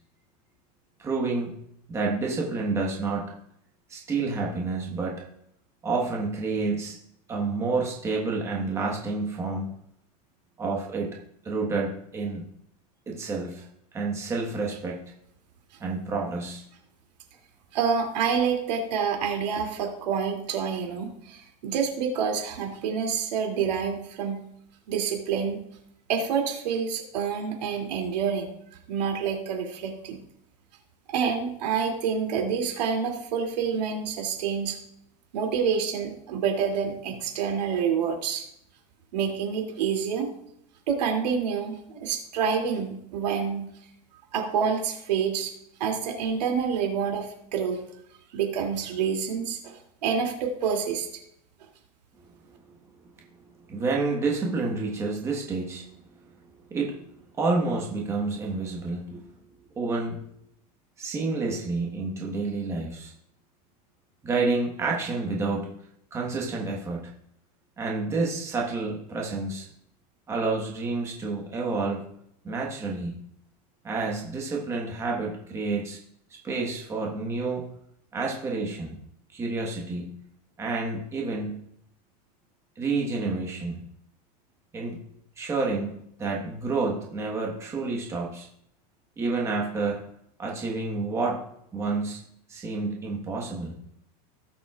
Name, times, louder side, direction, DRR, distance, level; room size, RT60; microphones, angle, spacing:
voice 1, 1.0-1.6 1.9-3.3 3.9-5.2 5.8-7.0 7.3-9.7 10.6-11.2 11.4-12.4 13.1-13.6 13.9-15.0 15.8-16.6 52.4-52.8 53.4-59.3 59.7-60.3 61.0-63.1 64.2-65.7 66.1-67.1 67.8-69.7 70.3-72.0 72.4-73.2 73.8-76.0 76.4-77.6 78.1-79.0 79.3-80.1 80.6-81.6 82.8-83.8 84.7-85.0 85.4-88.5 89.2-90.0 90.4-91.4 91.7-92.2 92.5-93.7, right 3 dB, 15° right, -2 dB, 1.3 m, -29 dB
voice 2, 17.7-24.4 24.9-25.6 26.1-28.5 28.9-30.2 31.1-34.8 35.3-38.4 39.1-40.3 40.9-43.7 44.3-45.5 45.8-47.8 48.3-51.1, right 6 dB, 85° right, 2 dB, 2.7 m, -27 dB
17.5 x 7.1 x 2.4 m, 0.73 s
supercardioid pair, 165°, 21 cm